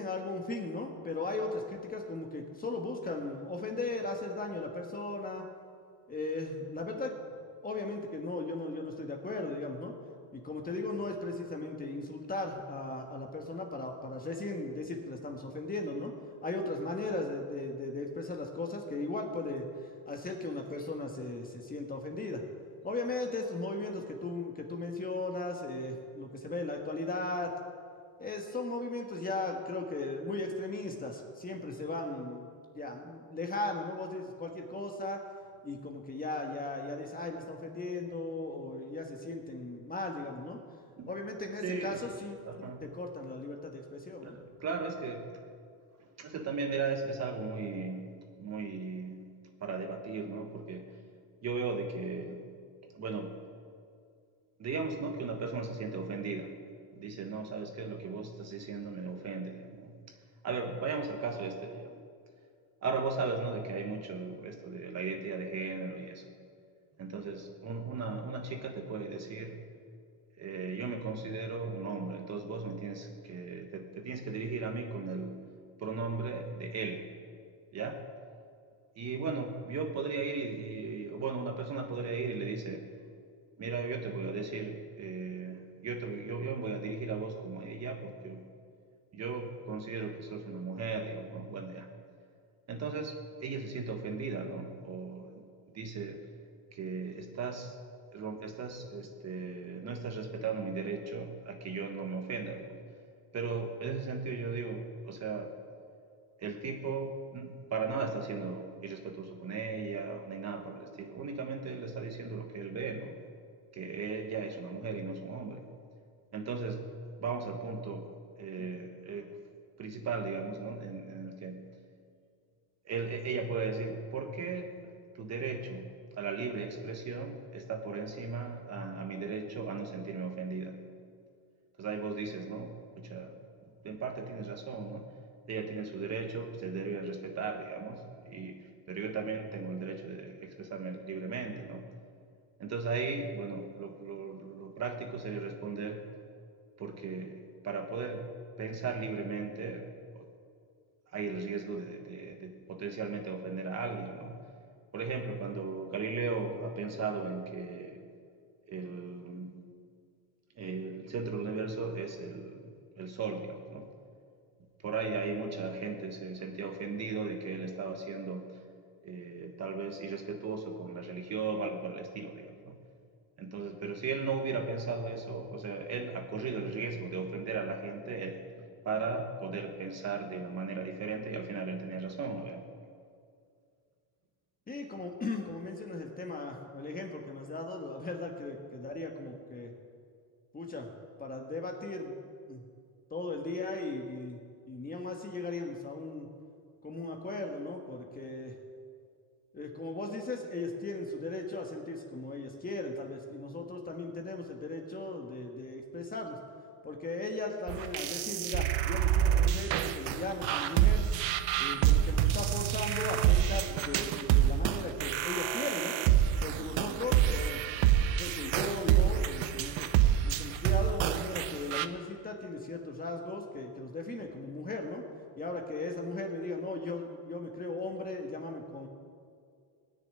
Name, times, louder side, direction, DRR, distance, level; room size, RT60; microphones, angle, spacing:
voice 1, 0.0-5.4 6.1-7.2 7.6-9.9 10.3-16.1 16.4-22.4 22.8-27.5 28.2-32.4 32.7-35.2 35.6-40.6 41.1-44.4 184.7-189.7 190.5-190.9 191.2-192.1 192.5-192.6 193.1-194.4 194.7-196.3 196.8-198.5 199.5-206.4 206.8-211.0 211.6-216.0 216.4-217.6 218.1-219.9 220.2-225.1 225.4-228.9, left 2 dB, 15° left, 3 dB, 1.5 m, -37 dB
voice 2, 41.6-42.0 42.4-42.9 44.2-45.2 46.2-48.1 48.4-49.3 49.6-51.0 51.4-52.4 52.9-53.4 54.6-56.5 56.9-60.0 60.4-62.0 62.8-66.2 67.0-69.6 70.4-75.3 75.8-77.1 77.7-78.0 79.0-82.9 83.6-88.4 89.1-91.9 92.7-95.4 95.7-96.2 96.7-97.7 98.1-102.8 103.3-105.5 106.4-113.2 113.7-115.7 116.3-116.9 117.2-118.1 118.4-119.3 119.8-121.7 122.8-124.8 125.2-130.8 131.8-133.4 133.8-135.1 135.5-141.9 142.6-146.0 146.8-148.3 148.6-150.3 151.1-154.4 154.9-158.0 158.7-159.6 160.6-163.9 164.8-168.6 169.0-172.8 173.4-178.5 178.8-182.6, right 4 dB, 30° right, 4 dB, 1.4 m, -37 dB
sound 1, 207.7-221.9, right 11 dB, 65° right, 0.9 m, -27 dB
17.5 x 6.7 x 9.7 m, 2.2 s
cardioid pair, 130°, 49 cm